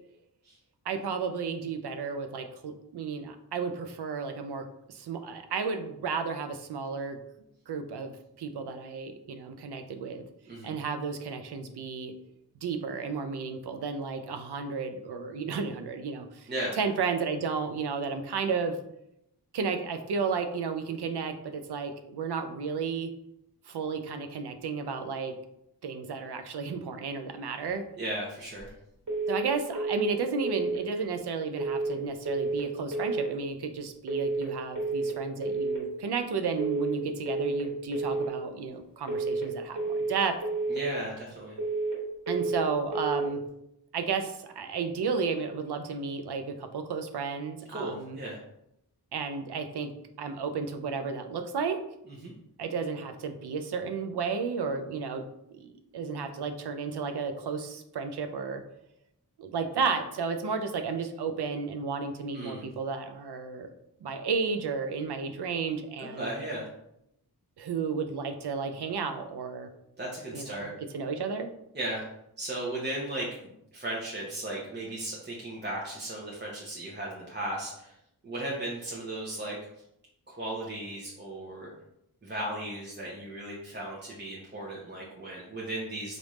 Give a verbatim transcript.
I probably do better with, like, cl I mean, I would prefer, like, a more sma I would rather have a smaller group of people that I, you know, am connected with and Mhm. have those connections be deeper and more meaningful than, like, a hundred or, you know, not a hundred, you know, Yeah. ten friends that I don't, you know, that I'm kind of connect I feel like, you know, we can connect, but it's like we're not really fully kinda connecting about, like, things that are actually important or that matter. Yeah, for sure. So I guess I mean, it doesn't even it doesn't necessarily even have to necessarily be a close friendship. I mean, it could just be like you have these friends that you connect with, and when you get together, you do talk about, you know, conversations that have more depth. Yeah, definitely. And so, um, I guess i ideally, I mean, I would love to meet, like, a couple close friends, Cool, um, yeah. and I think I'm open to whatever that looks like. Mhm. It doesn't have to be a certain way or, you know, e it doesn't have to, like, turn into, like, a close friendship or like that. So it's more just like I'm just open and wanting to meet more Mm. people that are my age or in my age range and Okay, yeah. who would like to, like, hang out or, That's a good you know, start. get to know each other. Yeah. So within, like, friendships, like, maybe s thinking back to some of the friendships that you had in the past, what have been some of those, like, qualities or values that you really found to be important, like, when within these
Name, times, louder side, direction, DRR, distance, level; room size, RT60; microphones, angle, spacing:
voice 1, 0.9-7.2 7.7-8.1 8.4-10.2 10.6-12.1 12.6-16.5 16.8-18.8 19.5-23.1 23.7-25.3 25.8-27.8 29.3-40.4 42.3-43.4 43.9-48.2 49.1-49.9 50.2-51.8 52.6-55.3 55.5-58.6 59.4-63.7 64.0-66.3 67.6-69.7 70.3-70.7 70.9-71.5, right 5 dB, 75° right, 7 dB, 0.5 m, -33 dB
voice 2, 28.0-28.7 40.7-41.6 47.7-48.4 52.1-52.3 62.3-62.6 66.0-66.7 70.0-70.7 71.7-72.0 72.4-73.3 73.7-78.0 78.2-79.6 80.4-81.7 82.2-86.2, right 1 dB, 25° right, -4 dB, 0.7 m, -36 dB
sound 1, 29.1-29.5 29.8-30.2 30.4-30.8 31.6-32.0 32.3-32.7 32.9-33.3 34.1-34.5 34.8-35.2 35.4-35.8 36.6-37.0 37.3-37.7 37.9-38.3 39.1-39.5 39.8-40.2 40.4-40.8 41.6-42.0 42.3-42.7 42.9-43.3, right 3 dB, 45° right, 1.4 m, -30 dB
3.3 x 2.5 x 3.0 m, 0.80 s
cardioid pair, 50°, 40 cm